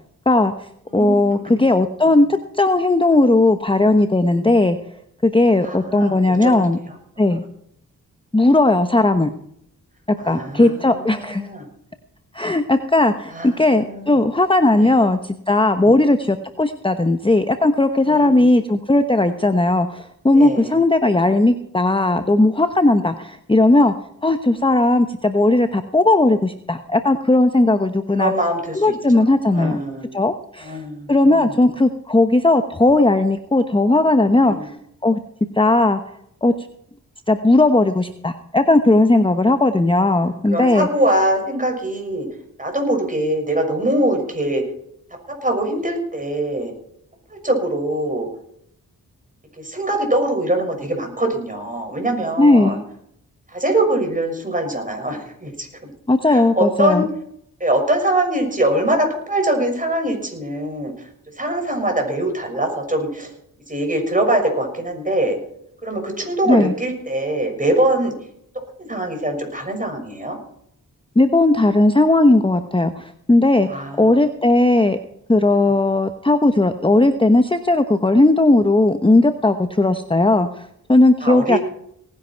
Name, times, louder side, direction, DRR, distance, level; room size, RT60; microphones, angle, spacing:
voice 1, 0.3-2.3 2.5-4.8 5.2-6.8 7.2-7.4 8.3-9.3 10.2-11.4 12.3-23.9 24.2-28.3 28.7-29.8 30.1-30.8 31.1-34.7 35.0-35.2 35.6-36.0 36.4-36.5 37.3-40.9 52.4-52.8 56.1-57.0 66.5-66.7 71.2-73.7 74.0-75.0 75.3-81.6, left 2 dB, 15° left, 8 dB, 1.0 m, -16 dB
voice 2, 0.9-1.6 2.0-2.1 5.6-6.5 10.2-11.6 13.3-14.1 14.8-14.9 15.8-16.0 18.1-18.5 20.3-20.8 28.1-30.1 30.6-31.6 34.4-34.7 40.5-42.3 42.6-44.6 45.4-46.7 47.3-48.3 49.6-52.8 53.5-55.9 56.3-57.1 57.6-61.1 61.4-63.3 63.7-65.4 65.8-68.1 68.8-70.4 73.7-74.0 81.2-81.6, right 1 dB, 20° right, 3 dB, 6.5 m, -23 dB
18.5 x 10.5 x 4.6 m, 0.70 s
cardioid pair, 55°, 36 cm